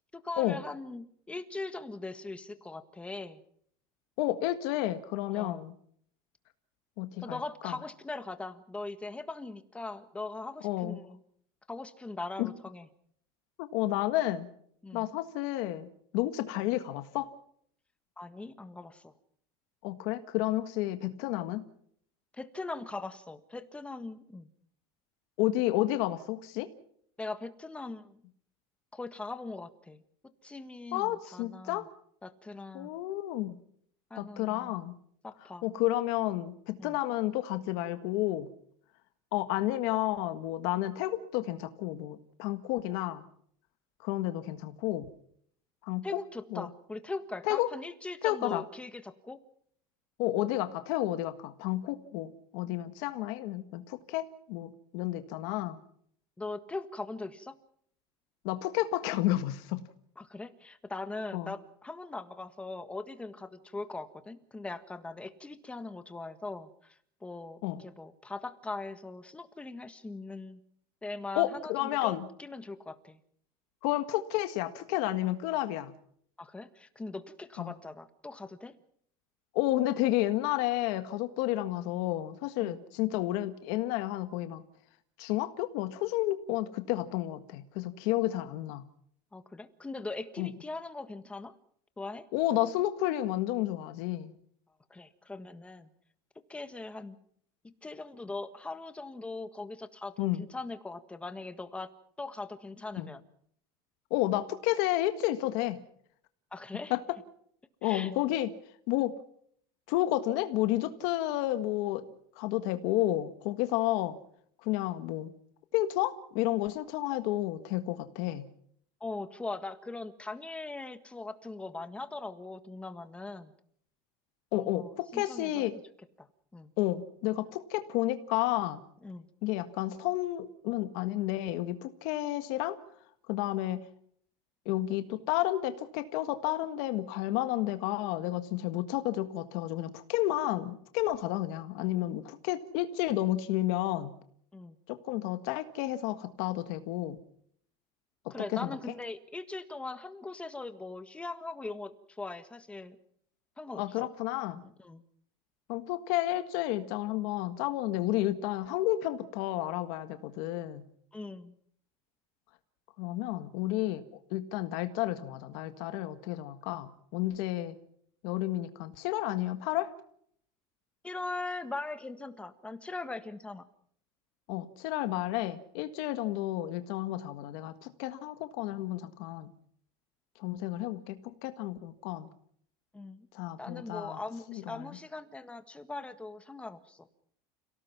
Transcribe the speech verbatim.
휴가를 어, 한 일주일 정도 낼 수 있을 것 같아. 어, 일주일? 어. 그러면 어디 너가 가고 갈까? 싶은 데로 가자. 너 이제 해방이니까 너가 하고 어, 싶은, 가고 싶은 나라로 정해. 어, 나는, 나 응. 사실, 너 혹시 발리 가봤어? 아니, 안 가봤어. 어, 그래? 그럼 혹시 베트남은? 베트남 가봤어. 베트남, 응. 어디, 어디 가봤어, 혹시? 내가 베트남 거의 다 가본 것 같아. 아, 호치민, 뭐 진짜? 다낭, 나트랑, 오, 하노이, 나트랑. 사파. 어, 그러면 응. 베트남은 또 가지 말고, 어, 아니면 뭐 나는 태국도 괜찮고, 뭐, 방콕이나 그런 데도 괜찮고, 태국 방콕? 뭐, 좋다. 우리 태국 갈까? 한 태국? 일주일 태국 정도 가자. 길게 잡고? 어, 어디 갈까? 태국 어디 갈까? 방콕? 뭐, 어디면 치앙마이? 뭐 푸켓? 뭐, 이런 데 있잖아. 너 태국 가본 적 있어? 나 푸켓밖에 안 가봤어. 아, 그래? 나는, 어, 나 한 번도 안 가봐서 어디든 가도 좋을 것 같거든? 근데 약간 나는 액티비티 하는 거 좋아해서, 뭐, 어. 이렇게 뭐, 바닷가에서 스노클링 할 수 있는 데만 어, 하나 정도 그러면, 껴끼면 좋을 것 같아. 그건 푸켓이야. 푸켓 아니면 끄랍이야. 아, 그래? 근데 너 푸켓 어. 가봤잖아. 또 가도 돼? 어, 근데 되게 옛날에 가족들이랑 가서, 사실 진짜 오래, 옛날에 한 거의 막, 중학교? 뭐, 초중고 그때 갔던 것 같아. 그래서 기억이 잘 안 나. 아, 그래? 근데 너 응. 액티비티 하는 거 괜찮아? 좋아해? 오, 나 스노클링 완전 좋아하지. 아, 그래. 그러면은 푸켓을 한 이틀 정도 너 하루 정도 거기서 자도 응, 괜찮을 것 같아. 만약에 너가 또 가도 응. 괜찮으면. 어, 나 푸켓에 일주일 있어도 돼. 아, 그래? 어, 거기, 뭐, 좋을 것 같은데? 뭐, 리조트, 뭐, 가도 되고, 거기서 그냥 뭐, 쇼핑 투어? 이런 거 신청해도 될 것 같아. 어, 좋아. 나 그런 당일 투어 같은 거 많이 하더라고, 동남아는. 어, 그런 어, 거 신청해서 해도 푸켓이, 좋겠다. 응, 어, 내가 푸켓 보니까 응, 이게 약간 섬은 아닌데, 여기 푸켓이랑, 그 다음에 여기 또 다른 데 푸켓 껴서 다른 데 뭐 갈 만한 데가 내가 진짜 잘 못 찾게 될 것 같아가지고 그냥 푸켓만, 푸켓만 가자, 그냥. 아니면 뭐 푸켓 일주일 너무 길면 응. 조금 더 짧게 해서 갔다 와도 되고, 그래, 어떻게 나는 생각해? 근데 일주일 동안 한 곳에서 뭐 휴양하고 이런 거 좋아해. 사실 아, 상관없어. 그렇구나. 응, 응. 그럼 푸켓 일주일 일정을 한번 짜보는데, 우리 일단 항공편부터 알아봐야 되거든. 응. 그러면 우리 일단 날짜를 정하자. 날짜를 어떻게 정할까? 언제, 여름이니까 칠월 아니면 팔월? 칠월 말 괜찮다. 난 칠월 말 괜찮아. 어, 칠월 말에 일주일 정도 일정을 한번 잡아보자. 내가 푸켓 항공권을 한번 잠깐 검색을 해볼게. 푸켓 항공권. 응. 자, 나는 뭐 보자. 아무, 아무 칠월. 시간대나 출발해도 상관없어.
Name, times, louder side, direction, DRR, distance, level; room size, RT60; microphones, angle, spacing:
voice 1, 0.1-3.4 5.3-5.6 7.2-11.2 11.7-12.9 14.8-15.1 18.2-19.1 22.3-24.5 27.2-28.2 28.9-30.0 30.4-31.8 32.2-32.9 34.1-34.7 35.2-35.6 36.8-37.0 46.0-49.4 56.4-57.5 60.2-70.6 71.0-73.2 76.4-78.7 82.6-82.8 89.3-91.5 92.0-92.2 94.9-95.9 96.5-97.2 97.6-101.9 102.2-103.2 106.5-106.9 107.8-108.1 119.0-123.5 124.5-125.7 126.2-126.3 126.5-126.7 129.0-129.3 144.5-144.8 148.3-153.0 153.6-154.1 154.8-155.0 161.1-161.6 171.0-173.6 182.9-183.3 183.6-187.1, left 3 dB, 10° left, 10 dB, 1.6 m, -41 dB
voice 2, 4.2-5.7 7.0-7.8 10.6-11.0 12.4-12.5 13.6-14.5 14.9-15.9 16.1-17.3 19.8-21.6 25.4-26.7 30.9-31.8 32.7-33.6 34.2-34.9 35.6-38.5 39.3-43.2 44.0-45.0 45.8-46.0 46.5-46.7 47.4-47.7 48.2-48.6 50.2-55.8 58.4-59.8 61.3-61.5 67.6-67.8 71.3-72.3 73.8-75.9 77.6-77.8 79.5-84.6 85.2-88.8 90.4-90.5 92.3-94.3 100.2-100.4 102.9-103.1 104.1-105.8 106.9-107.0 107.8-108.5 108.9-109.1 109.9-112.0 112.3-114.2 114.6-115.3 115.7-118.5 124.5-125.7 126.8-128.8 129.4-132.8 133.3-133.8 134.6-144.1 144.9-147.2 148.2-148.7 153.7-154.6 155.7-160.8 163.0-167.8 168.2-169.9 174.5-179.5 180.4-182.3 183.3-184.2 184.5-184.9, left 15 dB, 70° left, 9 dB, 1.7 m, -31 dB
29.0 x 18.0 x 6.0 m, 0.64 s
cardioid pair, 140°, 12 cm